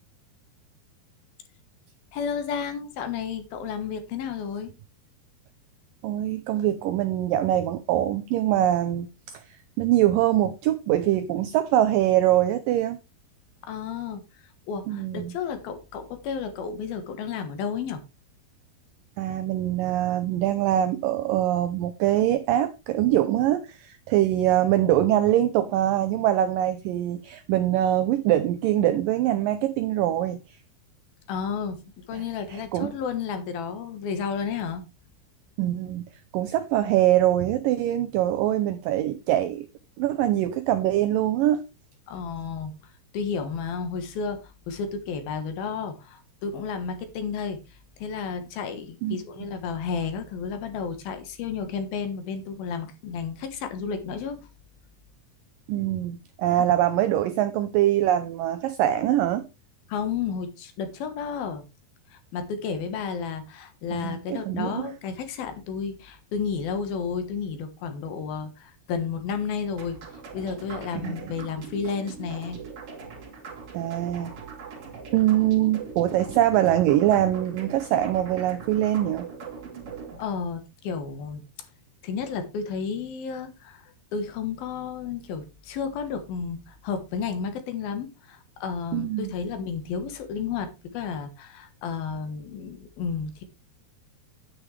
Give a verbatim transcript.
Hello Giang, dạo này cậu làm việc thế nào rồi? Ôi, công việc của mình dạo này vẫn ổn nhưng mà nó nhiều hơn một chút bởi vì cũng sắp vào hè rồi á Tiên. À, ủa, Ừ. đợt trước là cậu cậu có kêu là cậu bây giờ cậu đang làm ở đâu ấy nhở? À, mình, à, mình đang làm ở ờ, một cái app, cái ứng dụng á, thì à, mình đổi ngành liên tục à, nhưng mà lần này thì mình à, quyết định kiên định với ngành marketing rồi. Ờ, coi như là thế là chốt cũng luôn làm từ đó về sau luôn đấy hả? ừ, cũng sắp vào hè rồi á Tiên, trời ơi mình phải chạy rất là nhiều cái campaign luôn á. Ờ, tôi hiểu mà hồi xưa hồi xưa tôi kể bà rồi đó, tôi cũng làm marketing thôi. Thế là chạy Ừ. ví dụ như là vào hè các thứ là bắt đầu chạy siêu nhiều campaign, mà bên tôi còn làm ngành khách sạn du lịch nữa chứ. Ừ. À, là bà mới đổi sang công ty làm à, khách sạn á hả? Không, hồi đợt trước đó mà tôi kể với bà là À, là cái chắc đợt không biết. đó cái khách sạn tôi tôi nghỉ lâu rồi, tôi nghỉ được khoảng độ ờ, gần một năm nay rồi. Bây giờ tôi lại làm về làm freelance nè. À, ừm, ủa tại sao bà lại nghĩ làm khách sạn mà về làm freelance nhỉ? ờ, Kiểu thứ nhất là tôi thấy ờ, tôi không có kiểu chưa có được hợp với ngành marketing lắm. Ờ, tôi Ừm, thấy là mình thiếu cái sự linh hoạt với cả ờ, ừm,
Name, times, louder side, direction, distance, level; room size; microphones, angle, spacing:
voice 1, 2.1-4.7 13.7-14.2 14.7-18.0 31.3-34.8 42.1-42.7 43.1-54.5 56.6-56.7 59.9-61.6 62.1-70.0 70.3-72.6 80.2-81.4 82.0-93.4, left 6 dB, 70° left, 3.1 m, -32 dB
voice 2, 6.0-13.0 14.9-15.3 19.2-30.6 32.1-32.2 32.5-33.0 35.6-36.1 36.3-39.7 40.0-41.6 49.0-49.5 55.7-59.5 63.9-64.9 71.0-71.3 73.7-74.7 75.1-79.3 88.9-89.3, right 12 dB, 80° right, 2.0 m, -23 dB
sound 1, 69.7-80.2, right 5 dB, 40° right, 3.2 m, -41 dB
9.8 x 9.5 x 3.3 m
omnidirectional pair, 4.7 m